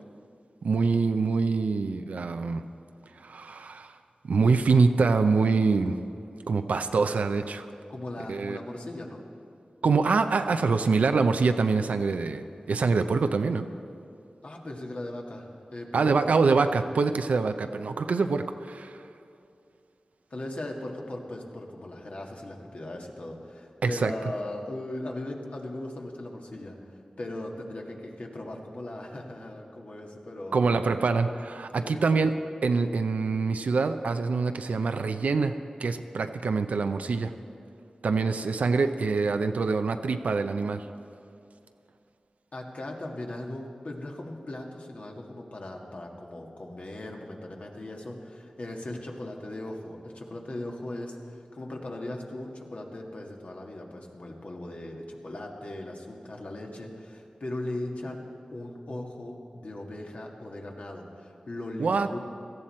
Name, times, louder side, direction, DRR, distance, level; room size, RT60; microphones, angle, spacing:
voice 1, 0.6-2.6 3.2-3.9 4.3-6.0 6.5-7.7 8.3-8.6 9.8-13.7 15.9-19.0 23.8-24.1 30.5-32.3 32.6-35.5 35.8-37.3 38.0-40.8 61.8-62.1, right 4 dB, 85° right, 7 dB, 0.5 m, -25 dB
voice 2, 7.9-9.2 14.4-16.5 20.3-30.6 31.8-32.2 42.5-58.2 58.5-62.2, left 1 dB, 65° left, 0 dB, 1.8 m, -38 dB
17.5 x 13.0 x 4.3 m, 2.5 s
cardioid pair, 40°, 2 cm